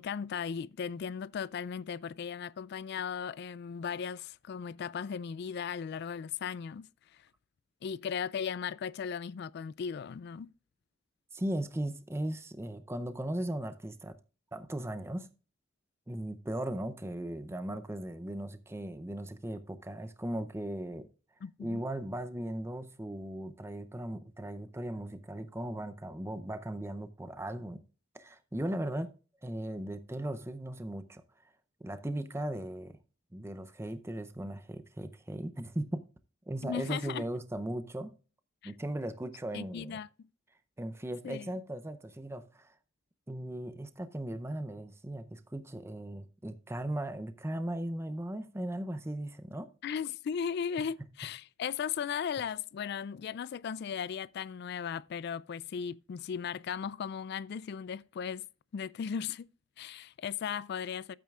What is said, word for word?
Encanta y te entiendo totalmente porque ella me ha acompañado en varias como etapas de mi vida a lo largo de los años y creo que ya Marco ha hecho lo mismo contigo, ¿no? Sí, es que es, es, eh, cuando conoces a un artista tantos años, y peor, ¿no? Que Marco es de, de no sé qué, de no sé qué época, es como que Ujú. igual vas viendo su trayectoria, trayectoria musical y cómo van cam- va cambiando por álbum. Yo la verdad, eh, de Taylor Swift no sé mucho. La típica de, de los haters gonna hate, hate, hate. Esa, esa sí me gusta mucho. Siempre la escucho Shake it en, up. en fiesta. Sí. Exacto, exacto, Shake It Off. Y esta que mi hermana me decía que escuche, eh, eh, Karma, Karma is my boyfriend, algo así dice, ¿no? Ah, sí. Esa es una de las, bueno, ya no se consideraría tan nueva, pero pues sí, si marcamos como un antes y un después de Taylor Swift, esa podría ser.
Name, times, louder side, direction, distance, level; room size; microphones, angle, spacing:
voice 1, 0.0-6.9 7.8-10.5 21.4-21.8 36.6-37.3 38.6-38.7 39.5-40.3 41.2-41.5 49.8-58.5 58.7-59.5 59.8-61.1, left 7 dB, 55° left, 0.3 m, -37 dB
voice 2, 11.3-14.2 14.5-15.3 16.1-21.1 21.6-27.8 28.1-29.1 29.4-31.2 31.8-33.0 33.3-36.0 36.5-38.2 38.6-40.0 40.8-42.7 43.3-49.7 50.8-50.9, right 1 dB, 15° right, 0.6 m, -37 dB
12.0 x 8.6 x 2.4 m
head